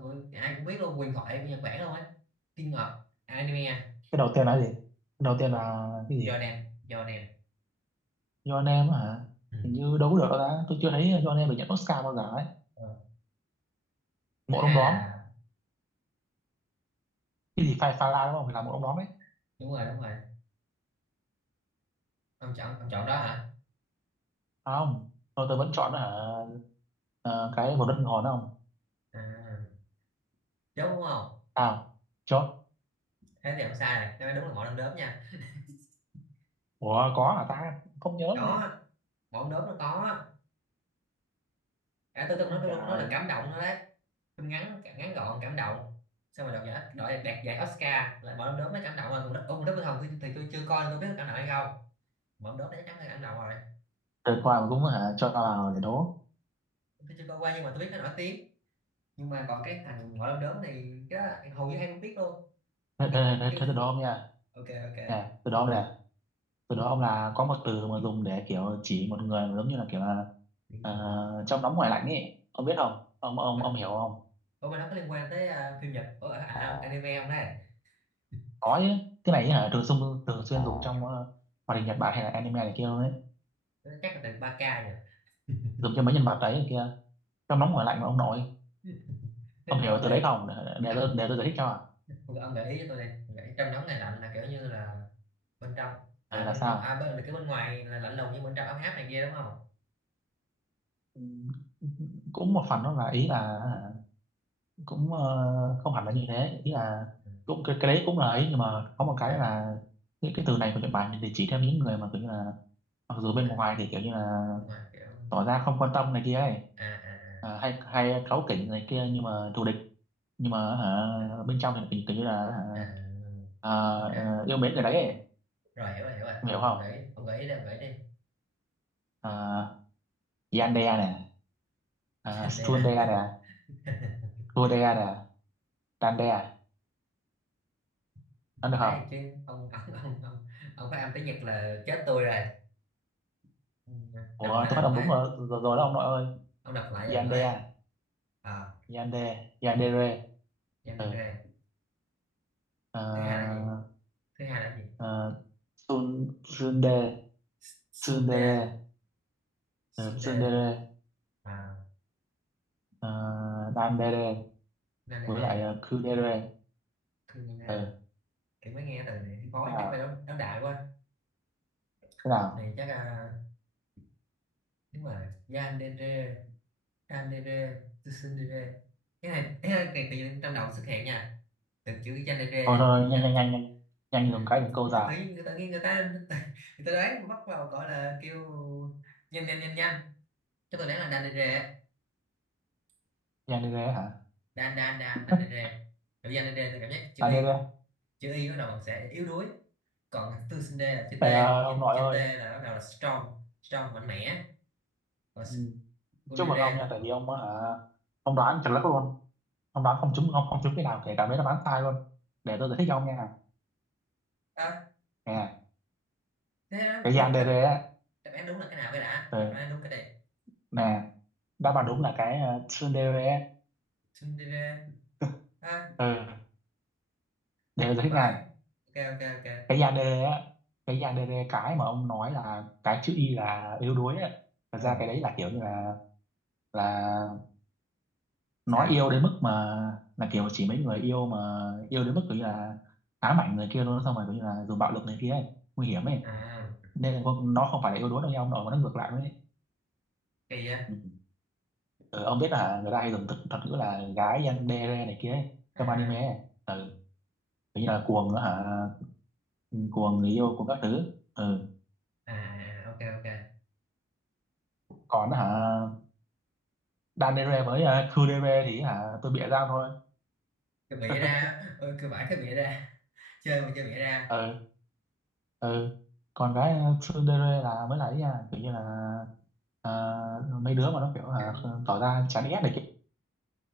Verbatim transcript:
Tôi, ai cũng biết luôn, huyền thoại Nhật Bản luôn á, tiên ngọc anime. Cái đầu tiên là gì? Cái đầu tiên là cái gì? Do nem, do nem. Do anh em á hả? Ừ. Hình như đâu có được đâu ta, tôi chưa thấy do anh em được nhận Oscar bao giờ ấy. Ờ. Mộ đom đóm, À cái gì phai pha la đúng không? Phải là mộ đom đóm ấy. đúng rồi, đúng rồi. Ông chọn ông chọn đó hả? Không, tôi, tôi vẫn chọn hả? Ờ, cái một đất hồn không? À, đúng đúng không? Sao? Chốt. Thế thì ông sai rồi, cái đó đúng là mộ đom đóm nha. Ủa có hả ta? Không nhớ nữa. Có, mộ đom đóm nó có. À, tôi tôi nói tôi nói là Trời. cảm động nữa đấy. Phim ngắn ngắn gọn cảm động. Xong rồi đoạt giải đội đạt giải Oscar là mộ đom đóm mới cảm động, rồi còn đất ông đất Vương Thần thì, thì tôi chưa coi nên tôi biết nó cảm động hay không. Mộ đom đóm thì chắc chắn là cảm động rồi. Tôi qua mà cũng hả? Cho vào để đố. Tôi chưa coi qua nhưng mà tôi biết nó nổi tiếng. Nhưng mà còn cái thằng mộ đom đóm thì cái đó là hầu như ai cũng biết luôn. Thế, thế, thế, thế tôi đố ông nha. Ok ok. Nè, tôi đố ông nè. Tôi đố ông là có một từ mà dùng để kiểu chỉ một người mà giống như là kiểu là ờ, trong nóng ngoài lạnh ấy. Ông biết không? Ông ông ông hiểu không? Ủa mà nó có liên quan tới à, phim Nhật, ủa, à, à, anime không đấy? Có chứ. Cái này hả? Thường xuyên thường xuyên dùng trong ờ, hoạt hình Nhật Bản hay là anime này kia luôn đấy. Chắc là từ ba k nhỉ. Dùng cho mấy nhân vật đấy này kia. Trong nóng ngoài lạnh mà ông nội. Thế Ông nào hiểu ông từ đấy gợi không? Để, để, tôi- để tôi giải thích cho. ông gợi ý cho tôi đi. Gợi trong nóng này lạnh là kiểu như là bên trong, à À, là bên bên à sao? bên cái bên ngoài là lạnh lùng nhưng bên trong ấm áp này kia đúng không? Ừ, cũng một phần nó là ý là hả, cũng ờ, không hẳn là như thế, ý là Ừ. cũng cái, cái đấy cũng là ấy, nhưng mà có một cái là cái, cái từ này của Nhật Bản thì chỉ theo những người mà kiểu như là mặc dù bên ngoài thì kiểu như là Bên ngoài kiểu tỏ ra không quan tâm này kia ấy, à à à à, hay hay cáu kỉnh này kia nhưng mà thù địch, nhưng mà hả, bên trong thì kiểu, kiểu như là hả, à à, à, yêu mến người đấy ấy. rồi hiểu rồi hiểu rồi, Em hiểu ông ông không? gợi ý ông gợi ý đi, ông gợi ý đi. À, Yandere nè, à, Sundere Đè. nè, Kudere nè, Dandere, ăn được không? Đấy chứ ông ông ông ông, ông phải âm tiếng Nhật là chết tôi rồi. Ừ, đọc Ủa tôi lại phát đọc âm đúng lại, rồi rồi, rồi đó ông nội ơi. ông đọc lại giùm tôi. Yandere, À Yandere, Yandere. Ừ. Yandere. Thứ hai là gì? À, Thứ hai là gì? à, Sun Sunde, Sunde. Sundere, ừ, Sunde. Sundere, À uh, Dandere với lại Nandere. uh, Kudere. Kune. Ừ. Kiểu mới nghe từ này khó, Thế chắc phải nào? đấu đấu đại quá. Thế nào? Này chắc là đúng rồi, Yandere, Yandere, Tsundere. Cái này cái này tự nhiên trong đầu xuất hiện nha, từ chữ Yandere Thôi này. thôi nhanh nhanh nhanh nhanh nhanh dùng cái đừng câu Tự già. nhiên người ta nghe người ta người ta đoán bắt vào gọi là kêu nhanh nhanh nhanh nhanh, cho tôi đoán là Yandere. Yandere hả? Dan dan dan Yandere. Kiểu Yandere tôi cảm giác chữ y, Dandere. chữ y bắt đầu bằng sẽ yếu đuối, còn Tsundere là chữ t, Phải uh, chữ, ông nội chữ t ơi. là bắt đầu là strong, strong mạnh mẽ. Còn Ừ. Chúc mừng ông Kudere. nha, tại vì ông hả, ông đoán chuẩn lắm luôn. Ông đoán không trúng, không không trúng cái nào kể cả mấy đáp án sai luôn. Để tôi giải thích cho ông nha. À, Nè, thế đó cái đáp, đáp, Yandere á. đáp án đúng là cái nào cái đã, đáp Ừ. án đúng cái này. Nè, đáp án đúng là cái uh, Tsundere á. Tsundere. À, Ừ. Để tôi giải thích vãi. nha. Ok ok ok. Cái Yandere á, cái Yandere cái mà ông nói là cái chữ y là yếu đuối á, thật ra cái Ừ. đấy là kiểu như là là nói yêu Sao? đến mức mà là kiểu chỉ mấy người yêu mà yêu đến mức kiểu như là ám ảnh người kia luôn, xong rồi kiểu như là dùng bạo lực này kia ấy, nguy hiểm ấy, À nên là không- nó không phải là yêu đuối đâu nha ông nội, mà nó ngược lại ấy. kỳ á. Ừ. Ừ, ông biết là người ta hay dùng thuật, thuật ngữ là gái yandere này kia ấy, trong anime À ấy. Ừ. Kiểu như là cuồng nữa hả, cuồng người yêu cuồng các thứ. Ừ. à à, ok ok. Còn hả, dandere với uh, kudere thì hả tôi bịa ra thôi. Cái bịa ra, ôi cứ vải cái bịa ra, chơi mà chơi bịa ra. Ừ. Ừ. Còn cái uh, tsundere là mới là nha, kiểu như là à, mấy đứa mà nó kiểu Kiểu là tỏ ra chán ghét này kia.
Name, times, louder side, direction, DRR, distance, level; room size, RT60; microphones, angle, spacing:
voice 1, 0.0-2.1 2.6-2.9 3.3-3.9 6.2-7.2 9.5-9.7 12.8-13.0 14.5-15.2 19.6-20.2 22.4-23.4 29.1-29.7 30.8-31.3 33.4-35.6 38.3-38.7 39.3-40.2 42.1-43.8 44.4-45.9 46.3-51.7 52.4-53.6 57.0-58.4 59.2-62.4 63.0-63.1 63.5-63.6 64.5-65.2 70.7-71.2 73.5-73.7 74.6-77.6 83.8-84.9 85.5-85.9 88.8-89.3 89.7-90.2 90.9-91.1 92.1-95.0 95.6-96.0 96.3-99.5 107.3-107.4 109.3-109.5 114.5-115.3 116.8-117.4 122.7-123.5 123.9-124.3 125.8-128.0 132.3-133.1 133.8-134.3 134.6-134.9 138.7-142.5 143.9-145.1 145.7-145.9 146.6-147.5 148.4-148.7 150.8-151.4 153.1-153.7 154.4-154.9 157.6-158.7 159.9-160.5 161.4-161.8 165.1-165.6 167.3-167.9 168.6-170.8 172.5-173.4 174.9-176.4 177.1-178.8 179.2-181.2 181.9-183.3 185.1-190.0 190.7-191.7 194.6-195.7 196.2-197.5 198.2-199.5 200.1-201.5 202.0-203.3 203.7-204.4 205.4-205.6 206.3-206.9 214.6-214.8 216.7-217.5 218.2-220.1 224.2-224.8 225.6-225.9 228.1-228.4 228.9-229.7 234.8-235.0 238.7-238.9 246.2-246.7 250.5-250.9 255.8-256.1 262.3-263.4 270.9-272.9 273.2-274.3 281.4-281.8, right 2 dB, 40° right, 0 dB, 2.9 m, -35 dB
voice 2, 4.1-4.7 5.2-6.3 8.4-9.3 9.6-12.5 14.5-15.0 17.6-19.1 24.7-25.1 25.4-26.6 27.2-28.5 31.6-31.8 32.3-32.5 36.8-37.7 38.0-38.6 42.5-43.1 54.2-56.1 63.0-64.2 65.1-65.9 66.7-70.3 70.8-72.3 72.6-73.0 73.2-74.2 78.6-81.2 81.7-83.1 85.8-86.9 87.5-88.5 89.7-91.8 96.3-96.8 101.2-101.5 101.8-104.0 104.9-107.1 107.5-109.8 110.2-112.6 113.1-114.7 115.3-116.6 117.4-119.7 120.4-122.9 123.6-125.2 126.4-126.8 129.2-129.7 130.5-131.2 132.2-133.3 134.6-135.2 136.0-136.5 138.6-139.0 144.4-146.3 147.1-147.6 148.9-150.2 151.0-151.2 152.9-153.8 155.0-155.3 155.9-157.2 158.0-158.7 160.0-160.8 163.0-164.4 165.3-166.5 167.7-167.9 169.7-170.0 172.2-172.6 182.7-183.7 184.1-185.1 193.5-194.1 195.3-195.4 197.2-197.6 201.2-202.2 205.5-205.8 206.4-207.8 208.3-209.1 209.7-212.0 212.4-213.3 215.3-215.5 217.0-217.8 219.3-219.5 220.7-221.1 221.6-223.4 225.2-225.3 226.0-226.4 227.8-228.4 229.7-230.4 230.9-234.3 234.7-236.0 236.7-237.4 238.7-242.8 243.2-245.5 245.8-246.2 246.9-249.3 250.9-251.0 252.1-255.5 255.8-256.4 256.7-256.9 257.7-258.9 259.7-261.1 261.4-261.7 265.1-266.0 267.2-269.9 274.3-274.6 275.6-275.9 276.4-279.3 279.8-282.8, right 1 dB, 15° right, 6 dB, 1.5 m, -28 dB
sound 1, 76.5-77.0 80.5-81.0, left 3 dB, 25° left, 0.7 m, -39 dB
11.0 x 7.1 x 5.0 m, 0.36 s
head